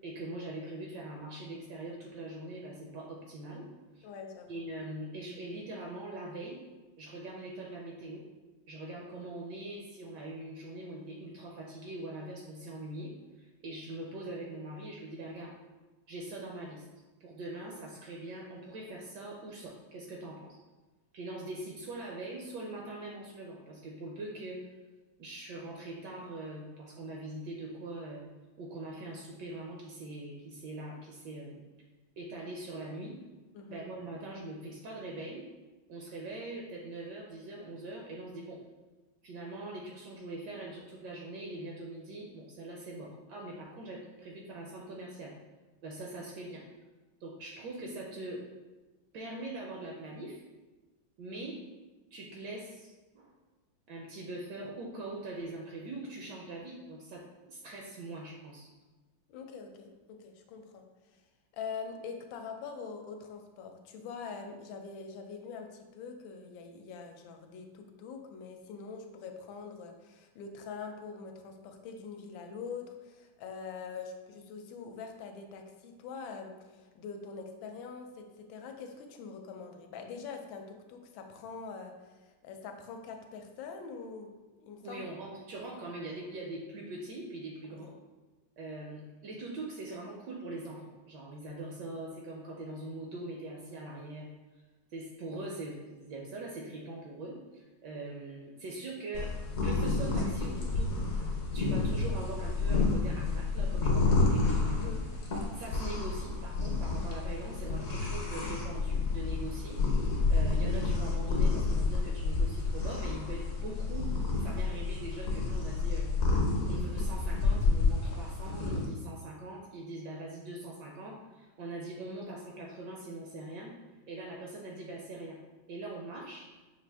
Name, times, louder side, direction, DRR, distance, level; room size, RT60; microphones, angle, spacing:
voice 1, 0.0-3.7 4.0-4.1 4.5-6.6 7.0-8.2 8.7-13.1 13.4-15.5 16.1-16.8 17.2-20.6 21.1-24.6 25.2-28.2 28.6-31.7 32.2-33.2 33.7-35.4 35.9-38.6 39.2-45.3 45.8-46.6 47.2-48.4 49.1-50.4 51.2-51.6 52.1-53.3 53.9-58.7 84.8-87.9 88.6-94.3 94.9-99.3 99.6-100.9 101.5-105.0 105.5-114.1 114.4-116.1 116.7-123.7 124.1-125.4 125.7-126.5, right 2 dB, 70° right, -2 dB, 1.1 m, -42 dB
voice 2, 4.0-4.6 33.5-33.8 59.3-60.9 61.5-85.0 87.8-87.9 104.7-105.0, left 5 dB, 80° left, 4 dB, 1.3 m, -44 dB
sound 1, 99.1-118.8, left 3 dB, 55° left, 1.0 m, -30 dB
5.8 x 2.5 x 3.4 m, 1.2 s
omnidirectional pair, 2.2 m